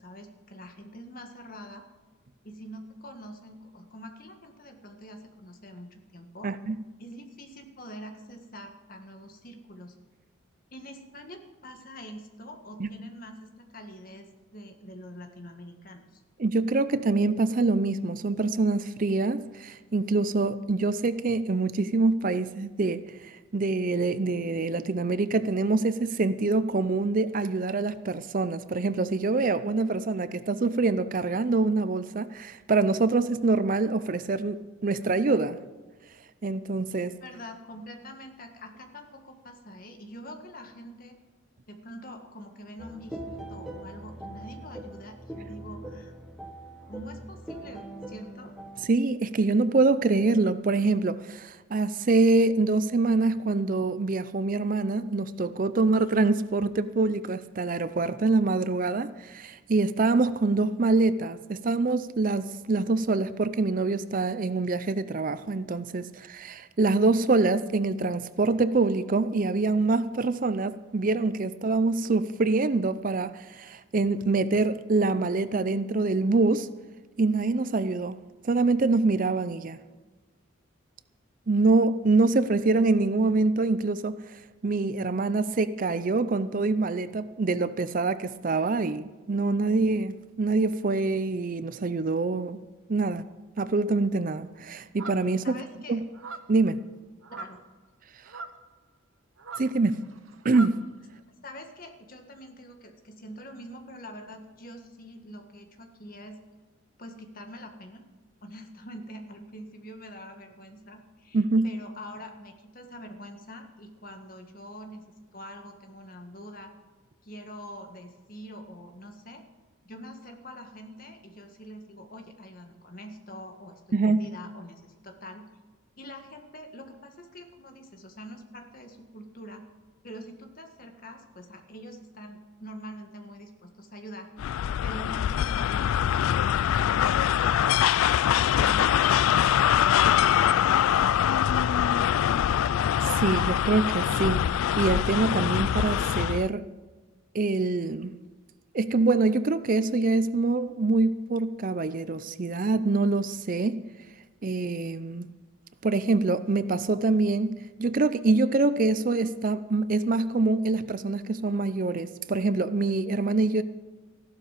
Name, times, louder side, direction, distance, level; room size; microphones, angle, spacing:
voice 1, 0.0-1.8 2.4-6.6 7.0-9.9 10.7-16.2 37.2-41.2 41.7-46.1 46.8-48.5 95.4-96.0 97.3-97.6 101.4-106.4 107.0-108.1 108.4-115.0 115.3-116.7 117.2-119.4 119.8-125.4 126.0-129.6 130.0-142.7, equal, 45° left, 1.8 m, -45 dB
voice 2, 6.4-6.8 12.8-12.9 16.4-35.6 36.4-37.1 48.9-76.7 77.2-78.2 78.4-79.8 81.5-84.2 84.6-92.6 92.9-93.2 93.6-95.6 95.9-96.0 96.5-96.8 99.6-100.0 100.4-100.8 111.3-111.7 123.9-124.2 143.0-144.4 144.8-146.6 147.3-148.1 148.7-153.8 154.4-155.3 155.8-163.6, right 3 dB, 40° right, 0.5 m, -25 dB
sound 1, 42.8-48.9, right 1 dB, ahead, 1.2 m, -42 dB
sound 2, 95.0-95.4 96.1-96.6 97.2-97.7 98.2-98.6 99.4-100.8, right 3 dB, 85° right, 1.1 m, -41 dB
sound 3, 134.4-146.5, left 10 dB, 90° left, 0.3 m, -23 dB
14.5 x 12.0 x 5.1 m
head